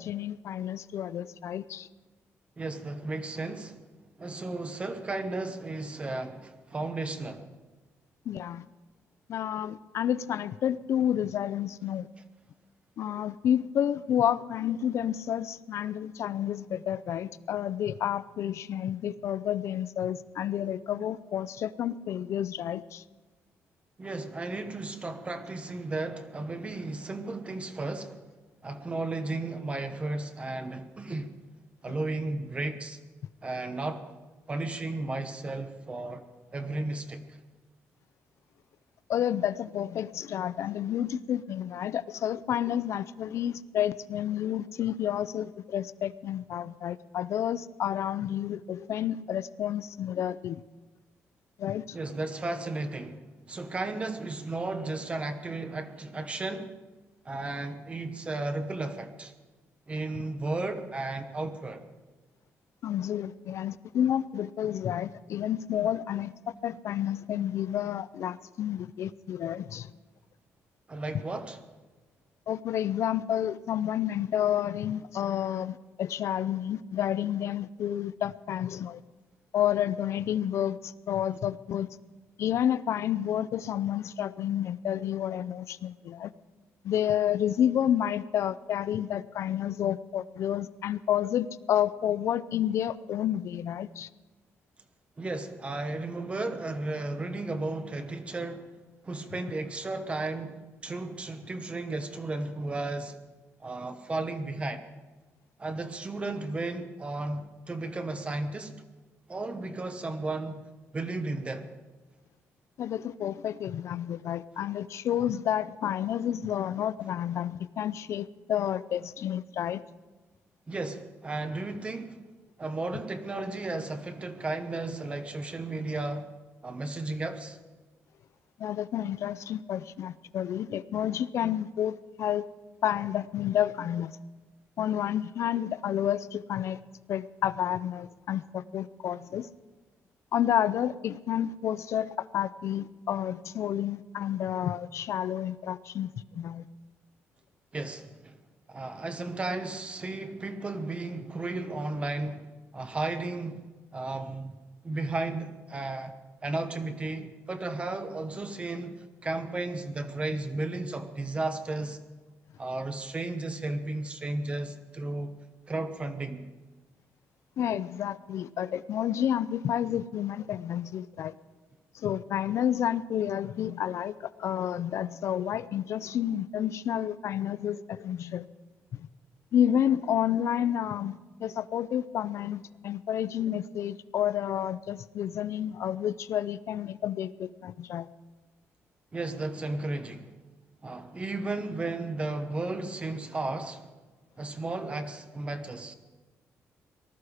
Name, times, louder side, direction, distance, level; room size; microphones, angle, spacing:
voice 1, 0.0-1.9 8.3-8.6 9.3-12.1 13.0-23.0 39.1-50.6 51.6-52.0 62.8-69.9 72.5-79.0 79.5-81.9 82.4-86.3 86.8-94.1 112.8-119.8 128.6-132.4 132.8-134.1 134.8-136.8 137.1-139.5 140.3-146.7 167.6-171.3 171.9-178.5 179.0-179.1 179.5-188.1, left 10 dB, 65° left, 0.5 m, -30 dB
voice 2, 2.6-3.8 4.2-7.5 24.0-28.2 28.6-31.3 31.8-33.0 33.4-34.0 34.5-36.2 36.5-37.4 51.9-56.7 57.2-59.3 59.9-61.8 70.9-71.6 95.2-98.7 99.0-103.2 103.6-104.8 105.6-108.8 109.3-110.6 110.9-111.7 120.7-122.2 122.6-126.3 126.6-127.6 147.7-148.4 148.7-153.6 153.9-154.6 154.8-156.2 156.4-162.0 162.6-165.3 165.7-166.4 189.1-190.4 190.8-193.9 194.4-195.9, right 2 dB, 25° right, 1.1 m, -34 dB
19.0 x 13.0 x 4.9 m
cardioid pair, 145°, 5 cm